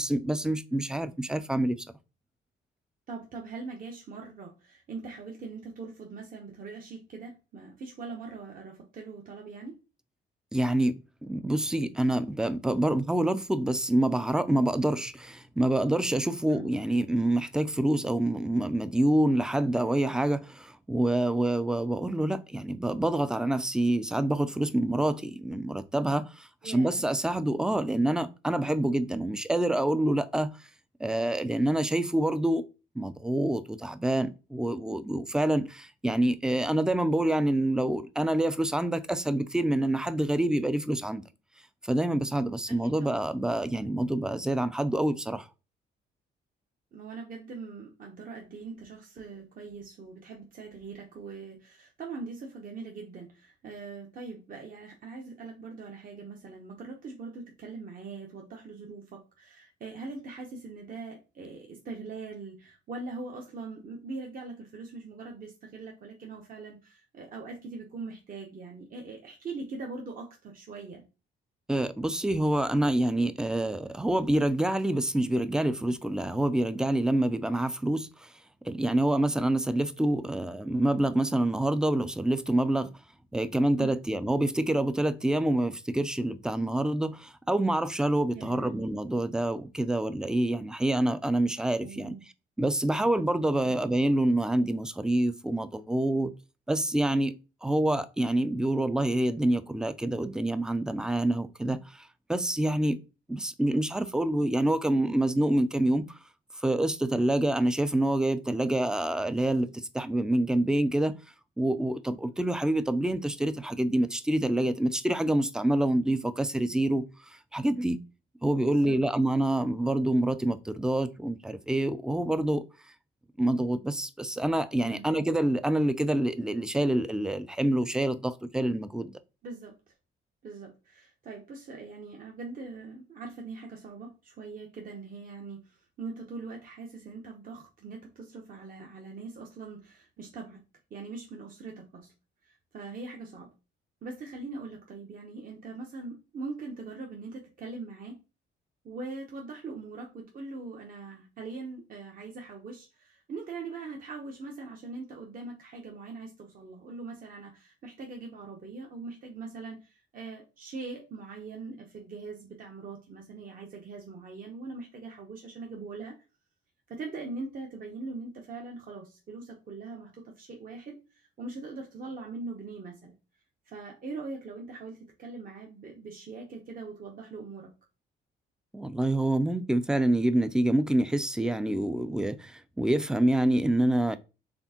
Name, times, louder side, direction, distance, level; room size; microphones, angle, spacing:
voice 1, 0.0-1.8 10.5-30.5 31.0-32.6 33.0-41.2 41.8-45.5 71.7-78.3 78.6-82.9 83.3-92.2 92.6-96.3 96.7-103.0 103.3-106.1 106.6-111.1 111.6-117.1 117.5-118.0 118.4-122.6 123.4-129.1 178.7-184.2, right 1 dB, 5° right, 0.4 m, -27 dB
voice 2, 3.1-9.8 16.5-16.7 26.6-27.0 42.7-43.2 46.9-71.0 83.8-84.0 88.3-88.7 91.8-92.2 93.6-93.8 118.6-119.0 124.8-125.1 129.4-129.9 130.4-140.6 140.9-142.1 142.4-143.5 144.0-148.2 148.8-166.2 166.9-173.1 173.6-177.7, right 3 dB, 45° right, 0.9 m, -42 dB
4.3 x 3.4 x 2.8 m
cardioid pair, 90°, 20 cm